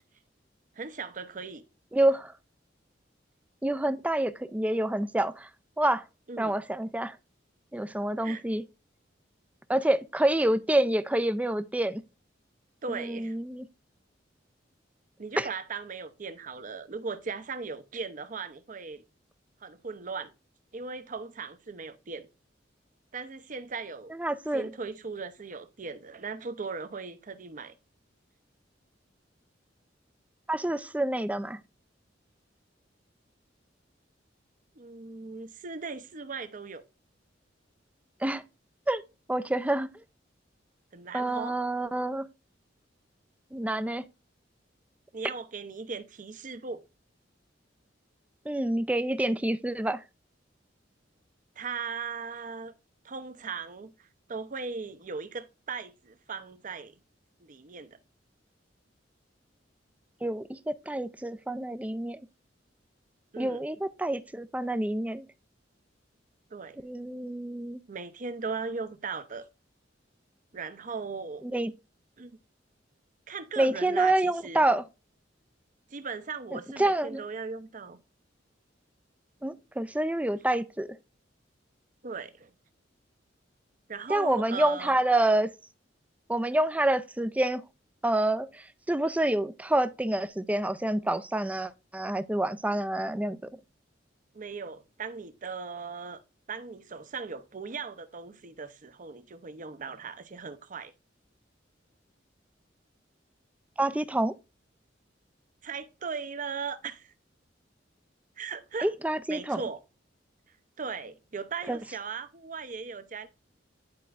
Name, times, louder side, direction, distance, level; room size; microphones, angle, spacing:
voice 1, 0.8-1.6 6.3-6.5 8.2-8.4 12.8-13.4 15.2-19.0 19.6-20.3 20.7-22.3 23.1-24.1 24.5-27.7 34.8-36.8 40.9-41.6 45.1-46.8 51.6-52.7 53.0-57.0 57.4-58.0 63.3-63.6 66.5-66.8 67.9-69.5 70.5-71.4 72.2-72.3 73.3-74.6 75.9-78.0 82.0-82.5 83.9-84.9 94.3-96.2 96.5-100.9 105.6-107.1 108.4-108.9 109.3-109.8 110.8-113.3, right 5 dB, 45° right, 0.7 m, -38 dB
voice 2, 1.9-2.3 3.6-5.5 5.8-6.0 6.4-7.2 7.7-8.6 9.7-12.0 12.9-13.6 15.4-15.5 24.1-24.7 30.5-31.6 38.2-38.4 38.9-39.0 39.3-40.0 41.1-42.2 43.5-44.0 48.5-50.0 60.2-62.2 63.4-65.3 66.8-67.8 71.4-71.7 73.6-74.8 76.5-77.2 79.4-81.0 84.1-85.5 86.3-87.6 88.0-93.4 103.8-104.3 108.8-109.6 111.7-111.8, right 1 dB, 10° right, 0.4 m, -27 dB
10.5 x 4.4 x 2.4 m
head